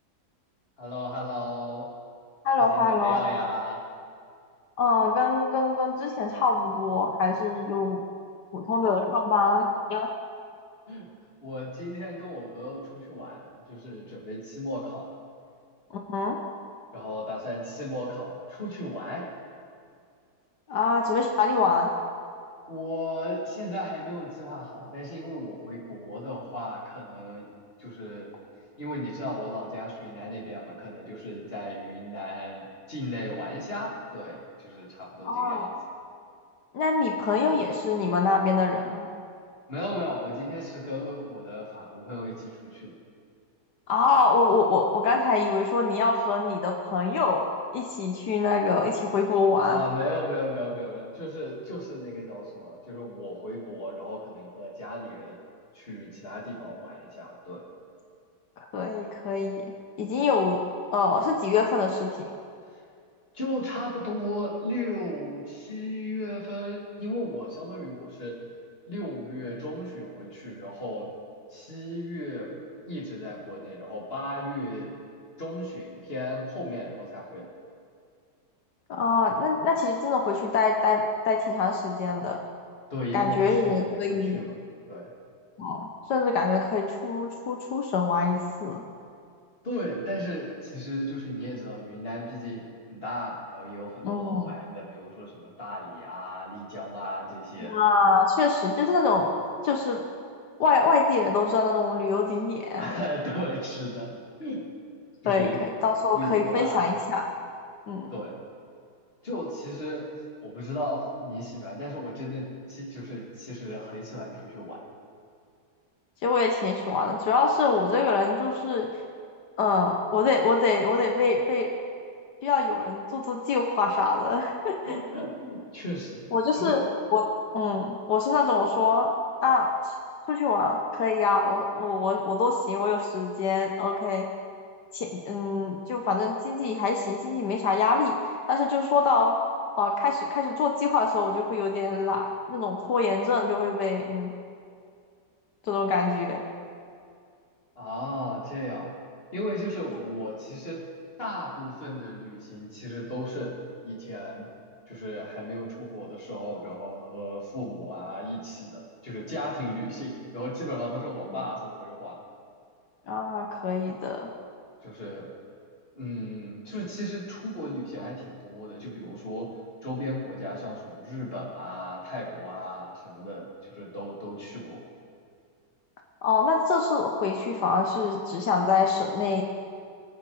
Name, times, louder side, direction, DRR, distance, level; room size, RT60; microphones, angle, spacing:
voice 1, 0.8-1.9 2.6-3.8 10.9-11.1 11.4-15.1 16.9-19.3 22.7-27.5 27.8-28.3 28.8-35.7 39.7-43.0 49.6-55.4 55.7-57.7 63.3-68.4 68.9-71.1 71.5-72.5 72.9-74.9 75.4-77.5 82.9-84.5 84.9-85.1 89.6-97.8 102.8-104.7 105.2-105.6 106.1-106.9 108.1-108.4 109.2-110.2 110.4-114.8 124.8-126.2 126.5-126.8 147.8-148.9 149.3-150.9 151.2-154.6 154.9-162.2 164.8-165.3 165.9-174.8, left 1 dB, 35° left, -4 dB, 2.8 m, -35 dB
voice 2, 2.4-3.3 4.8-8.0 8.5-10.1 16.1-16.4 20.7-21.9 35.2-35.7 36.7-39.1 43.9-47.4 47.7-49.8 58.7-59.7 60.0-60.6 60.9-62.1 78.9-82.4 83.1-84.5 85.6-88.8 94.0-94.5 97.6-99.3 99.6-100.0 100.6-102.9 105.3-107.3 107.9-108.1 116.2-118.9 119.6-121.7 122.4-125.0 126.3-126.8 127.1-127.2 127.5-129.1 129.4-129.9 130.3-134.3 134.9-138.1 138.5-139.3 139.8-144.3 145.7-146.4 163.1-164.2 176.2-179.4, left 4 dB, 80° left, 2 dB, 1.6 m, -25 dB
24.0 x 8.8 x 4.9 m, 2.3 s
omnidirectional pair, 1.8 m